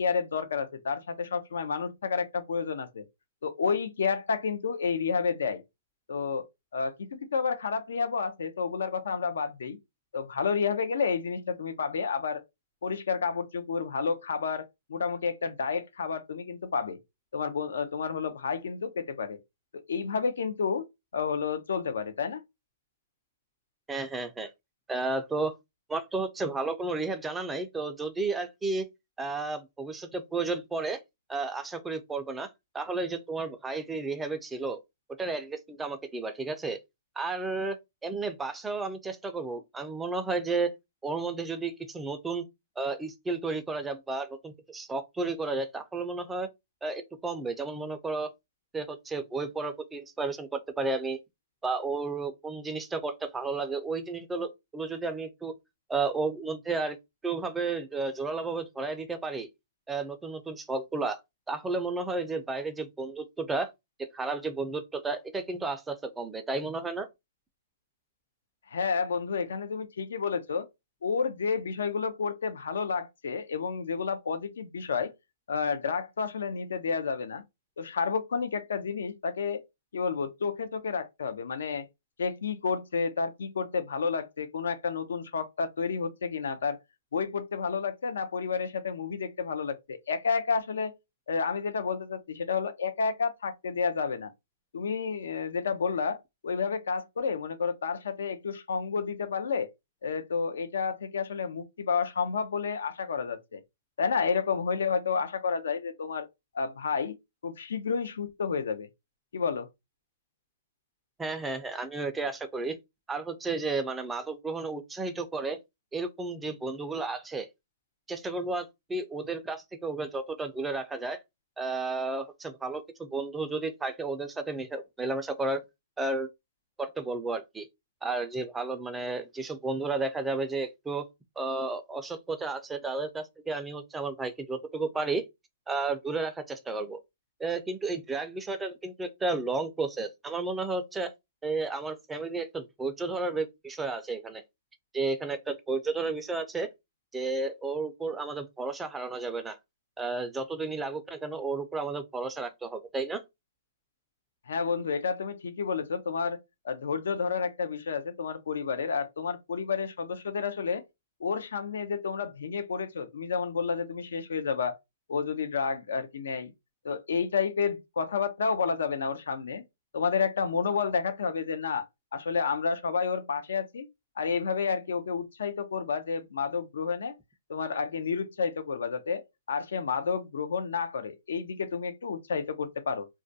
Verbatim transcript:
কেয়ারের দরকার আছে, তার সাথে সবসময় মানুষ থাকার একটা প্রয়োজন আছে। তো ওই কেয়ারটা কিন্তু এই রিহাবে দেয়। তো আহ, কিছু কিছু আবার খারাপ রিহাবও আছে, তো ওগুলার কথা আমরা বাদ দেই। তো ভালো রিহাবে গেলে এই জিনিসটা তুমি পাবে, আবার পরিষ্কার কাপড় চোপড়, ভালো খাবার, মোটামুটি একটা ডায়েট খাবার তুমি কিন্তু পাবে। তোমার বোন- আহ, তোমার হলো ভাই কিন্তু পেতে পারে। তো এইভাবে কিন্তু আহ, হলো চলতে পারে, তাই না? হ্যাঁ, হ্যাঁ, হ্যাঁ। আহ, তো আমার তো হচ্ছে ভালো কোনো রিহ্যাব জানা নাই, তো যদি আর কি আহ ভবিষ্যতে প্রয়োজন পড়ে, আহ, আশা করি পড়বে না, তাহলে এই যে তোমার ভাই যে রিহ্যাবে ছিল ওটার অ্যাড্রেস কিন্তু আমাকে দিবা, ঠিক আছে? আর এমনি বাসাও আমি চেষ্টা করব। আমি মনে হয় যে ওর মধ্যে যদি কিছু নতুন স্কিল তৈরি করা যায় বা নতুন কিছু শখ তৈরি করা যায়, তাহলে মনে হয় আহ, একটু কমবে। যেমন মনে করো যে হচ্ছে বই পড়ার প্রতি ইন্সপিরেশন করতে পারি আমি, বা ওর কোন জিনিসটা করতে ভালো লাগে ওই জিনিসগুলো গুলো যদি আমি একটু আহ, ওর মধ্যে আর একটু ভাবে জোরালো ভাবে ধরায় দিতে পারি, আহ, নতুন নতুন শখ গুলা, তাহলে মনে হয় যে বাইরে যে বন্ধুত্বটা, যে খারাপ যে বন্ধুত্বটা, এটা কিন্তু আস্তে আস্তে কমবে, তাই মনে হয় না? হ্যাঁ বন্ধু, এখানে তুমি ঠিকই বলেছো। ওর যে বিষয়গুলো করতে ভালো লাগছে এবং যেগুলা পজিটিভ বিষয়, ড্রাগ তো আসলে নিতে দেয়া যাবে না। তো সার্বক্ষণিক একটা জিনিস তাকে কি বলবো, চোখে চোখে রাখতে হবে। মানে সে কি করছে, তার কি করতে ভালো লাগছে, কোনো একটা নতুন শখ তার তৈরি হচ্ছে কিনা, তার বই পড়তে ভালো লাগছে না পরিবারের সাথে মুভি দেখতে ভালো লাগছে। একা একা আসলে আহ, আমি যেটা বলতে চাচ্ছি সেটা হলো একা একা থাকতে দেয়া যাবে না। তুমি আহ, যেটা বললা ওইভাবে কাজ করে মনে করো তার সাথে একটু সঙ্গ দিতে পারলে আহ, তো এটা থেকে আসলে মুক্তি পাওয়া সম্ভব বলে আশা করা যাচ্ছে, তাই না? এরকম হইলে হয়তো আশা করা যায় যে তোমার আহ, ভাই খুব শীঘ্রই সুস্থ হয়ে যাবে। কি বলো? হ্যাঁ, হ্যাঁ, হ্যাঁ, আমিও এটাই আশা করি। আর হচ্ছে যে মানে মাদক গ্রহণে উৎসাহিত করে এরকম যে বন্ধুগুলো আছে, চেষ্টা করবো আর কি ওদের কাছ থেকে ওকে যতটা দূরে রাখা যায়। আহ হচ্ছে ভালো কিছু বন্ধু যদি থাকে ওদের সাথে মিশা- মেলামেশা করার আর করতে বলবো আর কি। আর যে ভালো মানে যেসব বন্ধুরা দেখা যাবে যে একটু আহ অসৎ পথে আছে, তাদের কাছ থেকে আমি হচ্ছে আমার ভাইকে যতটুকু পারি আহ দূরে রাখার চেষ্টা করবো। আহ, কিন্তু এই ড্রাগ বিষয়টা কিন্তু একটা লং প্রসেস, আমার মনে হয় হচ্ছে আহ, আমার ফ্যামিলি একটা ধৈর্য ধরার বে- বিষয় আছে এখানে। যে এখানে একটা ধৈর্য ধরার বিষয় আছে, যে ওর উপর আমাদের ভরসা হারানো যাবে না। আহ যতদিনই লাগুক না কেন ওর উপর আমাদের ভরসা রাখতে হবে, তাই না? হ্যাঁ বন্ধু, এটা তুমি ঠিকই বলেছো। তোমার আহ, ধৈর্য ধরার একটা বিষয় আছে তোমার পরিবারের, আর তোমার পরিবারের সদস্যদের আসলে ওর সামনে যে তোমরা ভেঙে পড়েছো, তুমি যেমন বললা যে তুমি শেষ হয়ে যাবা ও যদি ড্রাগ আর কি নেয়, তো এই টাইপের কথাবার্তাও বলা যাবে না ওর সামনে। তোমাদের একটা মনোবল দেখাতে হবে যে না, আসলে আমরা সবাই ওর পাশে আছি। আর এইভাবে আর কি ওকে উৎসাহিত করবা যে মাদক গ্রহণে তোমার আর কি নিরুৎসাহিত করবা, যাতে আর সে মাদক গ্রহণ না করে এই দিকে তুমি একটু উৎসাহিত করতে পারো।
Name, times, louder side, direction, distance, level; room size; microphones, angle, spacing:
voice 1, 0.0-3.0 3.4-5.6 6.1-6.4 6.7-9.8 10.1-12.4 12.8-17.0 17.3-19.4 19.7-20.8 21.1-22.4 68.7-70.7 71.0-75.1 75.5-77.4 77.8-79.6 79.9-81.9 82.2-86.8 87.1-90.9 91.3-94.3 94.7-99.7 100.0-103.6 104.0-106.3 106.5-107.2 107.4-108.9 109.3-109.7 154.5-156.4 156.6-160.8 161.2-164.8 165.1-166.5 166.8-169.6 169.9-171.9 172.1-173.9 174.2-177.1 177.5-183.1, left 5 dB, 80° left, 0.5 m, -30 dB
voice 2, 23.9-24.5 24.9-25.6 25.9-28.9 29.2-31.0 31.3-32.5 32.7-34.8 35.2-36.8 37.2-37.8 38.0-40.7 41.0-42.4 42.8-46.5 46.8-48.3 48.7-51.2 51.6-55.5 55.9-57.0 57.2-59.5 59.9-61.2 61.5-63.7 64.1-67.1 111.2-112.8 113.1-115.6 115.9-117.5 118.1-121.2 121.6-125.6 126.0-126.3 126.8-127.7 128.0-131.1 131.4-135.2 135.7-137.0 137.4-141.1 141.4-144.4 144.9-146.7 147.1-149.6 150.0-153.2, right 3 dB, 10° right, 0.4 m, -32 dB
2.3 x 2.2 x 2.6 m
hypercardioid pair, 145°, 0 cm